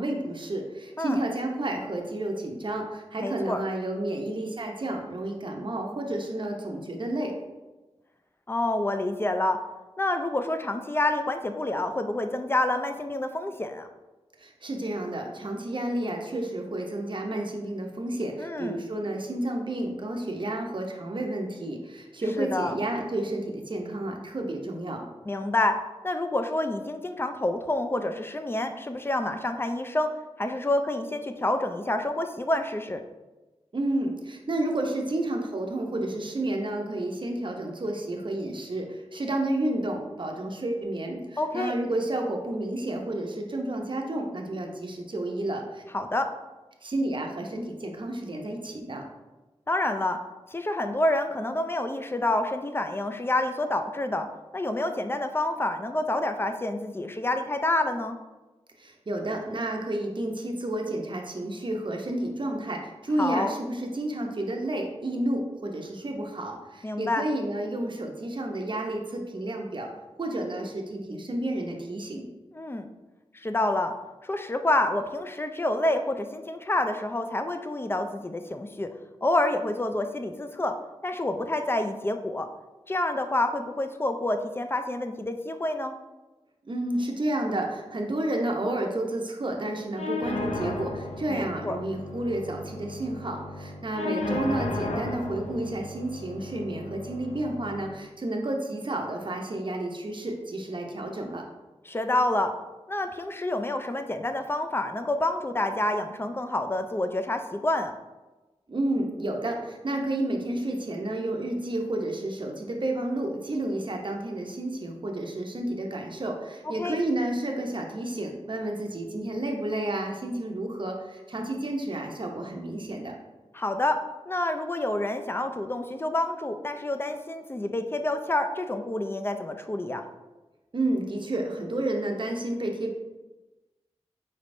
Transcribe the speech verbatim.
胃不适、心跳嗯，加快和肌肉紧张，还可能没错儿。啊有免疫力下降，容易感冒，或者是呢总觉得累。哦，我理解了。那如果说长期压力缓解不了，会不会增加了慢性病的风险啊？是这样的，长期压力啊确实会增加慢性病的风险，比如嗯，说呢心脏病、高血压和肠胃问题。学会减是的，压对身体的健康啊特别重要。明白。那如果说已经经常头痛或者是失眠，是不是要马上看医生？还是说可以先去调整一下生活习惯试试？嗯，那如果是经常头痛或者是失眠呢，可以先调整作息和饮食，适当的运动，保证睡眠。那如 OK，果效果不明显或者是症状加重，那就要及时就医了。好的。心理啊和身体健康是连在一起的。当然了，其实很多人可能都没有意识到身体反应是压力所导致的。那有没有简单的方法能够早点发现自己是压力太大了呢？有的，那可以定期自我检查情绪和身体状态，注意啊是不好，是经常觉得累、易怒或者是睡不好。也可明白。以呢用手机上的压力自评量表，或者呢是听听身边人的提醒。嗯，知道了。说实话，我平时只有累或者心情差的时候才会注意到自己的情绪，偶尔也会做做心理自测，但是我不太在意结果。这样的话，会不会错过提前发现问题的机会呢？嗯，是这样的，很多人呢偶尔做自测，但是呢不关注结果，这样啊容易没错儿。忽略早期的信号。那每周呢简单的回顾一下心情、睡眠和精力变化呢，就能够及早的发现压力趋势，及时来调整了。学到了。那平时有没有什么简单的方法能够帮助大家养成更好的自我觉察习惯啊？嗯，有的，那可以每天睡前呢用日记或者是手机的备忘录记录一下当天的心情或者是身体的感受，也可以 OK，呢设个小提醒，问问自己今天累不累啊，心情如何，长期坚持啊效果很明显的。好的。那如果有人想要主动寻求帮助，但是又担心自己被贴标签儿，这种顾虑应该怎么处理呀？嗯，的确，很多人呢担心被贴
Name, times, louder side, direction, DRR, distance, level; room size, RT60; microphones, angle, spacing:
voice 1, 0.0-7.4 14.4-25.0 33.7-45.8 46.8-49.0 58.8-69.9 70.2-72.3 86.7-101.4 108.7-123.2 130.7-132.9, right 1 dB, 50° right, 2 dB, 0.6 m, -31 dB
voice 2, 3.2-3.6 8.5-9.6 10.0-13.9 18.4-18.8 22.4-22.7 25.3-25.8 26.0-30.1 30.4-33.0 41.4-41.7 45.9-46.3 49.7-50.2 50.5-54.3 54.5-58.2 63.2-63.5 66.8-67.2 72.5-72.9 73.3-73.9 74.2-78.9 79.2-80.7 81.0-82.5 82.9-85.9 91.3-91.8 94.0-94.5 101.9-102.5 102.9-107.9 116.8-117.0 123.5-124.0 124.3-130.0, left 1 dB, 20° left, 7 dB, 0.3 m, -28 dB
sound 1, 90.0-98.0, left 2 dB, 85° left, 0.5 m, -35 dB
4.2 x 3.3 x 2.6 m, 1.1 s
wide cardioid pair, 60°, 11 cm